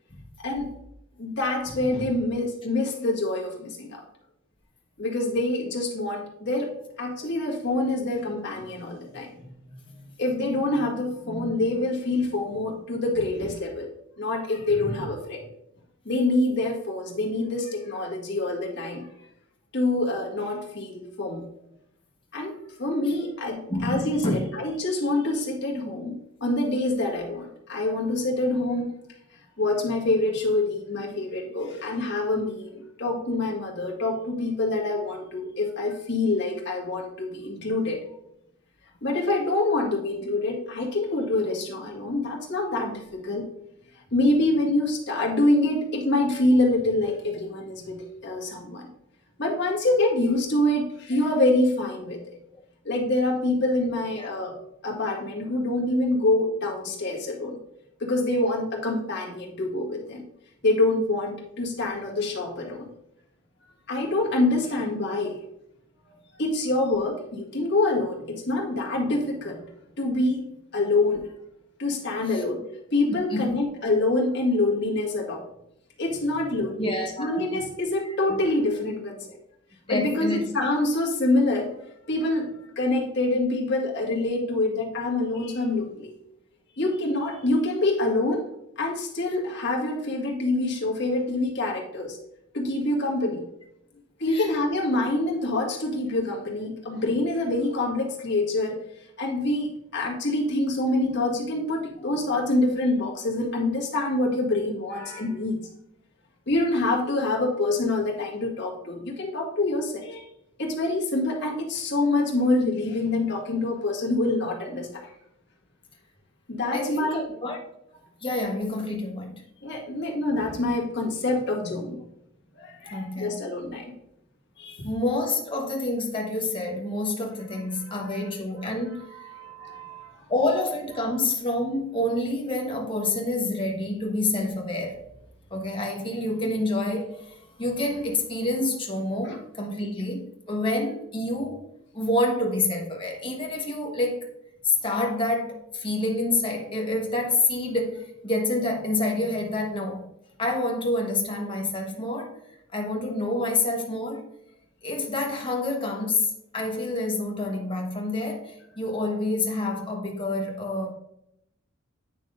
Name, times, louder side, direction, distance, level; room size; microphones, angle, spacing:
voice 1, 0.4-0.8 1.2-4.0 5.0-9.3 9.7-9.8 10.2-13.9 14.2-15.4 16.0-19.1 19.7-21.4 22.3-28.9 29.6-38.0 39.0-43.5 44.1-48.9 49.4-52.2 52.8-54.5 54.8-57.6 58.0-60.2 60.6-62.9 63.9-65.4 66.3-69.6 70.0-71.3 71.8-72.6 72.9-75.5 76.0-79.3 79.9-81.8 82.1-86.1 86.8-88.5 88.8-92.2 92.5-93.4 94.2-98.8 99.2-105.6 106.5-110.2 110.6-115.1 116.5-117.2 119.6-122.0 122.5-123.9 124.6-124.9 127.5-128.3 128.6-128.7 129.1-130.2 139.2-139.4, left 2 dB, 55° left, 1.7 m, -26 dB
voice 2, 23.7-24.4 54.2-54.3 72.3-72.4 73.1-73.6 76.8-77.7 78.0-78.4 79.9-80.5 94.3-94.5 116.7-117.6 118.2-119.3 122.9-123.4 124.8-129.3 130.3-135.0 135.5-141.6 141.9-144.3 144.6-150.0 150.4-152.3 152.7-154.3 154.8-160.9, left 2 dB, 25° left, 1.2 m, -28 dB
9.4 x 6.1 x 2.6 m
head